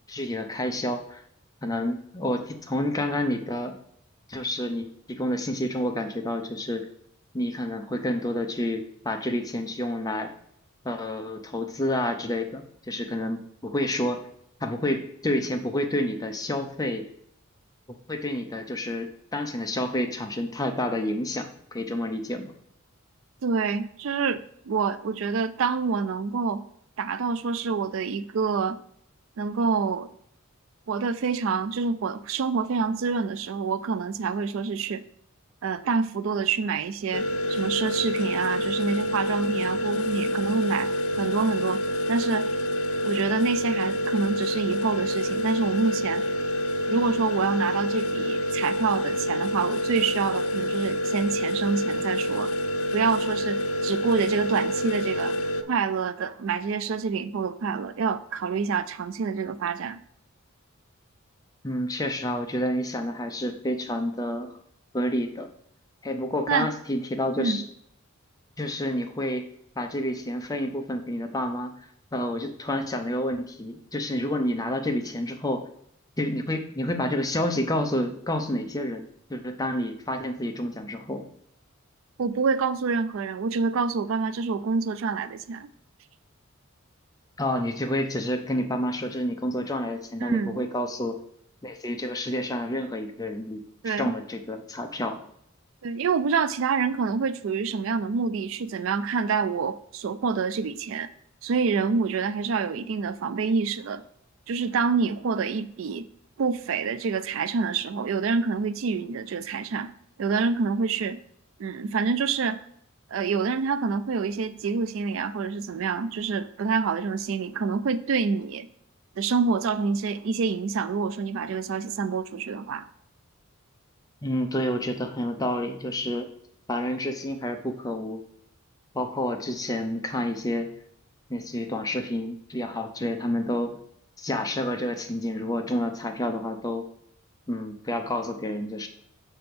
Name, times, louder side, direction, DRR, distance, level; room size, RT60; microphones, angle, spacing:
voice 1, 0.1-1.2 1.6-3.8 4.3-6.8 7.3-10.3 10.8-14.2 14.6-17.0 18.1-22.5 61.6-64.6 64.9-65.5 66.0-67.6 68.6-69.5 69.8-71.7 72.1-75.6 76.2-81.3 87.4-91.2 91.6-95.2 124.2-126.3 126.7-128.2 128.9-130.7 131.3-133.8 134.2-136.8 137.5-138.9, left 1 dB, 15° left, 5 dB, 0.6 m, -29 dB
voice 2, 23.4-26.6 27.0-28.8 29.4-30.1 30.9-35.0 35.6-40.9 41.2-42.5 43.0-46.3 46.9-52.5 52.9-55.3 55.7-60.0 66.5-66.7 67.4-67.6 82.2-85.7 90.2-90.7 93.8-94.1 95.8-101.1 101.4-104.0 104.5-106.1 106.4-109.9 110.2-111.2 111.6-112.6 113.1-118.7 119.2-122.9, right 5 dB, 65° right, 14 dB, 0.4 m, -27 dB
sound 1, 37.1-55.6, equal, 90° left, 0.5 m, -27 dB
6.8 x 3.4 x 6.0 m, 0.70 s
head